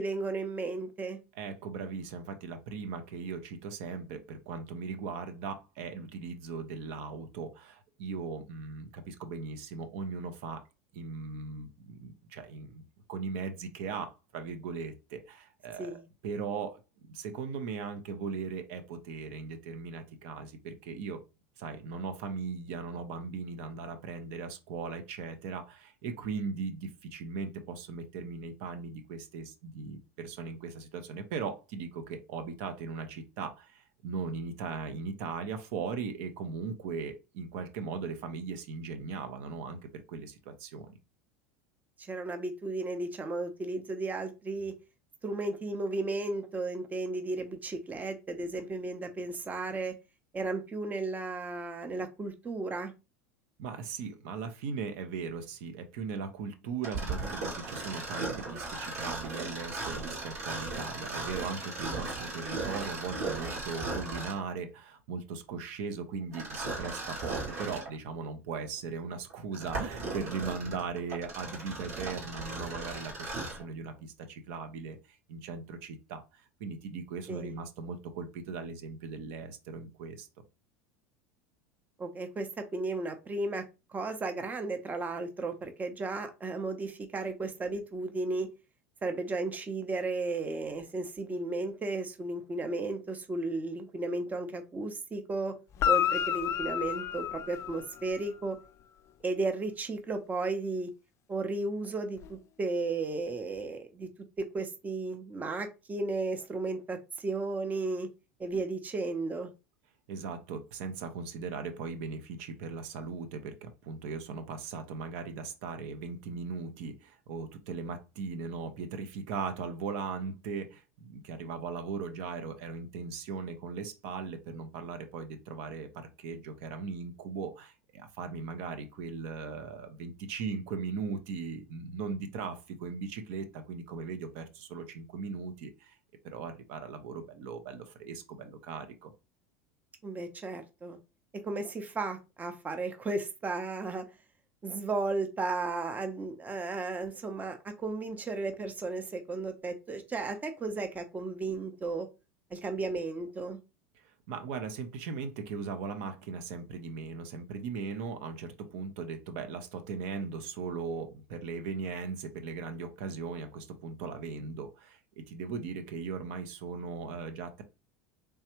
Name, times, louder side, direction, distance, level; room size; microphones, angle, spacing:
voice 1, 0.0-1.2 15.8-16.0 42.0-44.7 45.2-49.9 50.3-52.9 77.3-77.5 82.0-83.6 83.9-88.5 89.0-95.5 95.8-98.6 99.2-100.9 101.3-104.1 104.4-108.1 108.4-109.5 140.0-141.0 141.3-144.0 144.6-152.1 152.5-153.6, right 3 dB, 20° right, 0.7 m, -34 dB
voice 2, 1.3-10.7 10.9-12.8 13.1-16.0 16.2-21.2 21.6-41.0 53.6-80.3 110.1-135.9 136.3-139.1 154.0-167.6, right 5 dB, 65° right, 0.7 m, -38 dB
Mechanisms, 56.8-64.5 66.3-67.9 68.5-68.6 69.3-73.7, right 3 dB, 80° right, 2.0 m, -37 dB
Guitar, 95.7-98.3 102.2-102.3, left 10 dB, 40° left, 0.4 m, -30 dB
3.4 x 3.1 x 3.0 m
hypercardioid pair, 85°, 8 cm